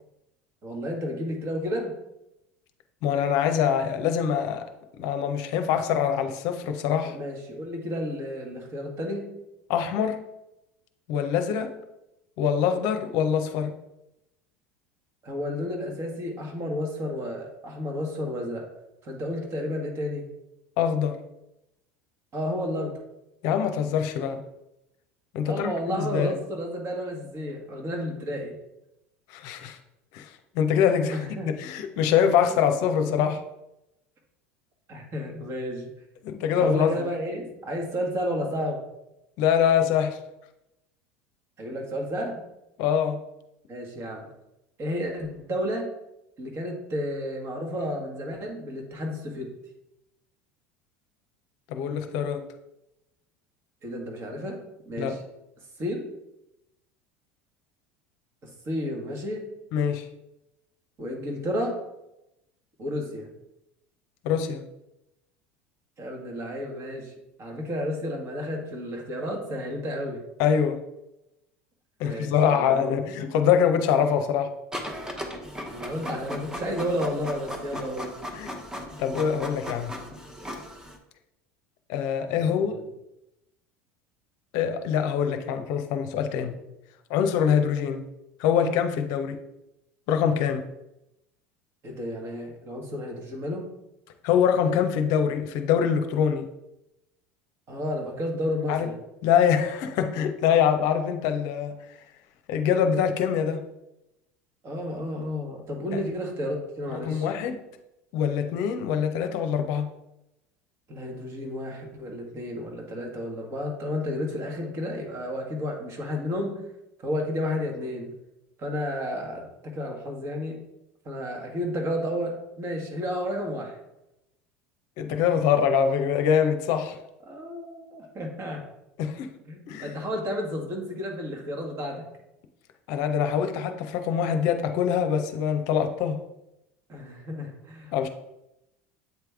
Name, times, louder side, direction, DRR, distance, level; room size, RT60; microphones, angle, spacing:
voice 1, 0.6-1.9 7.0-9.3 15.2-18.7 19.0-20.3 22.3-23.0 25.4-28.6 31.1-31.6 34.9-35.9 36.6-38.8 41.6-42.4 43.7-44.3 44.8-45.8 46.4-49.5 53.8-55.2 55.8-56.1 58.4-59.4 61.0-61.8 62.8-63.3 66.0-67.1 67.4-70.2 72.0-72.9 75.7-78.2 82.3-82.9 91.8-93.7 97.7-99.0 104.6-107.3 110.9-116.6 117.0-118.1 118.6-120.6 121.0-123.8 127.3-128.6 129.5-132.1 136.9-138.1, left 1 dB, 40° right, 1 dB, 1.5 m, -32 dB
voice 2, 3.0-4.7 5.0-7.2 9.7-10.2 11.1-11.7 12.4-13.7 20.8-21.2 23.4-24.4 25.3-26.4 29.3-29.8 30.1-31.2 31.6-33.4 36.2-37.1 39.4-40.2 42.8-43.2 51.7-52.4 55.0-55.2 59.7-60.1 64.2-64.6 70.4-70.8 72.0-74.5 78.3-78.6 79.0-80.0 81.9-82.7 84.5-86.6 87.1-88.1 88.4-89.4 90.1-90.6 94.2-96.5 98.7-98.9 99.2-101.8 102.5-103.6 106.9-107.6 108.1-109.9 125.0-127.0 129.0-129.3 129.7-129.9 132.9-136.2 137.9-138.1, left 8 dB, 60° left, 7 dB, 0.6 m, -24 dB
Printer, 74.7-81.0, equal, 10° right, 0.9 m, -37 dB
7.9 x 3.4 x 3.5 m, 0.90 s
hypercardioid pair, 80°, 7 cm